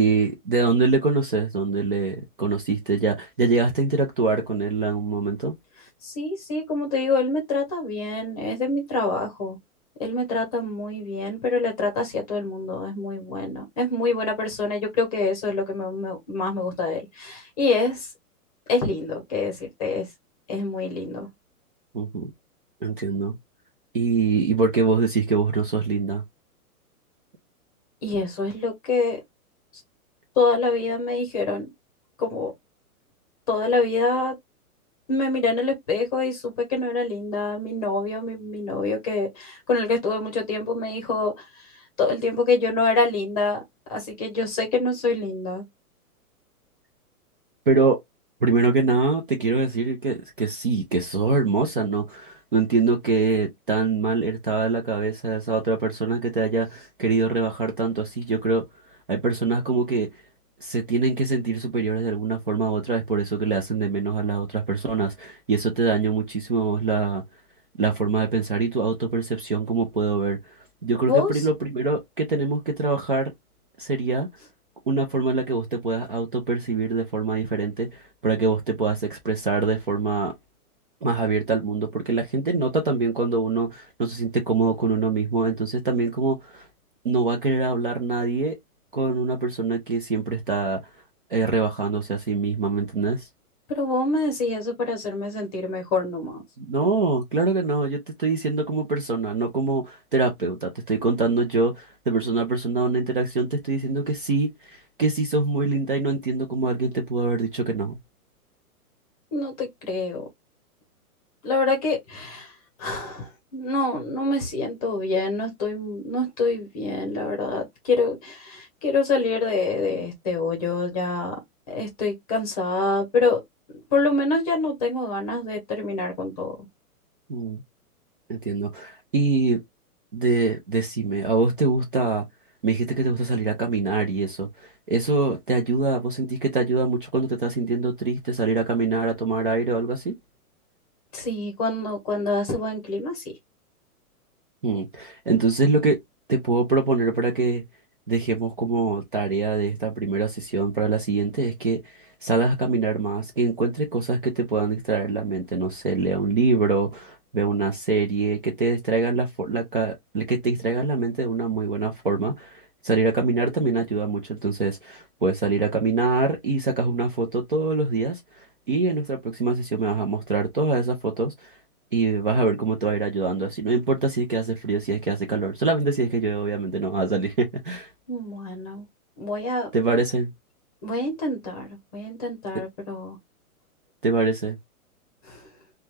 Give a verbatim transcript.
¿Y de dónde le conoces? ¿Dónde le conociste ya? ¿Ya llegaste a interactuar con él en un momento? Sí, sí, como te digo, él me trata bien, es de mi trabajo. Él me trata muy bien, pero le trata así a todo el mundo, es muy bueno. Es muy buena persona, yo creo que eso es lo que me- me- más me gusta de él. Y es, es lindo, qué decirte, es, es muy lindo. Ujú, entiendo. ¿Y, y por qué vos decís que vos no sos linda? Y eso es lo que toda la vida me dijeron, como toda la vida me miré en el espejo y supe que no era linda. Mi novio, mi, mi novio que, con el que estuve mucho tiempo, me dijo todo el tiempo que yo no era linda, así que yo sé que no soy linda. Pero primero que nada te quiero decir que, que sí, que sos hermosa, ¿no? No entiendo qué tan mal estaba en la cabeza de esa otra persona que te haya querido rebajar tanto así. Yo creo, hay personas como que se tienen que sentir superiores de alguna forma u otra, es por eso que le hacen de menos a las otras personas. Y eso te daña muchísimo la, la forma de pensar y tu autopercepción, como puedo ver. Yo creo que pri- ¿Vos? lo primero que tenemos que trabajar sería una forma en la que vos te puedas autopercibir de forma diferente para que vos te puedas expresar de forma más abierta al mundo, porque la gente nota también cuando uno no se siente cómodo con uno mismo, entonces también como no va a querer hablar nadie con una persona que siempre está eh, rebajándose a sí misma, ¿me entendés? Pero vos me decís eso para hacerme sentir mejor nomás. No, claro que no, yo te estoy diciendo como persona, no como terapeuta, te estoy contando yo de persona a persona una interacción, te estoy diciendo que sí, que sí sos muy linda y no entiendo cómo alguien te pudo haber dicho que no. No te creo. La verdad que no, no me siento bien, no estoy, no estoy bien, la verdad. Quiero, quiero salir de, de este hoyo, ya estoy cansada, pero por lo menos ya no tengo ganas de terminar con todo. Mm, entiendo. Y de, decime, ¿a vos te gusta, me dijiste que te gusta salir a caminar y eso, eso te ayuda, vos sentís que te ayuda mucho cuando te estás sintiendo triste, salir a caminar, a tomar aire o algo así? Sí, cuando, cuando hace buen clima, sí. Mm. Entonces lo que te puedo proponer para que dejemos como tarea de esta primera sesión para la siguiente es que salgas a caminar más, que encuentres cosas que te puedan distraer la mente, no sé, lea un libro, vea una serie, que te distraigan la, for- la, ca- que te distraigan la mente de una muy buena forma. Salir a caminar también ayuda mucho, entonces puedes salir a caminar y sacas una foto todos los días y en nuestra próxima sesión me vas a mostrar todas esas fotos y vas a ver cómo te va a ir ayudando así. No importa si es que hace frío, si es que hace calor. Solamente si es que llueve, obviamente no vas a salir. Bueno, voy a, ¿Te parece? voy a intentar, voy a ¿Te, intentar, pero te parece?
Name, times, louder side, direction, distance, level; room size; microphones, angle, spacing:
voice 1, 0.0-5.5 21.9-22.3 22.8-23.4 23.9-26.2 47.7-48.0 48.4-58.6 59.1-60.1 60.6-67.2 67.8-70.4 70.8-73.3 73.8-74.3 74.9-80.3 81.0-86.6 87.0-88.6 88.9-90.8 91.3-93.3 96.6-108.0 127.3-127.6 128.3-129.6 130.1-132.2 132.6-140.1 144.6-146.0 146.3-147.6 148.1-151.8 152.2-168.2 168.7-171.5 171.9-177.9 179.7-180.3 184.0-184.6, right 4 dB, 40° right, 0.5 m, -24 dB
voice 2, 6.0-9.6 10.0-18.1 18.7-20.1 20.5-21.3 28.0-29.2 30.4-31.7 32.2-32.5 33.5-34.3 35.1-41.3 42.0-43.6 43.9-45.6 71.1-71.4 93.7-96.4 109.3-110.2 111.4-112.5 112.8-121.3 121.7-123.4 123.7-126.5 141.1-143.2 178.1-178.9 179.2-179.7 180.8-183.2 185.3-185.4, left 3 dB, 25° left, 0.9 m, -26 dB
2.5 x 2.3 x 3.1 m
hypercardioid pair, 170°, 45 cm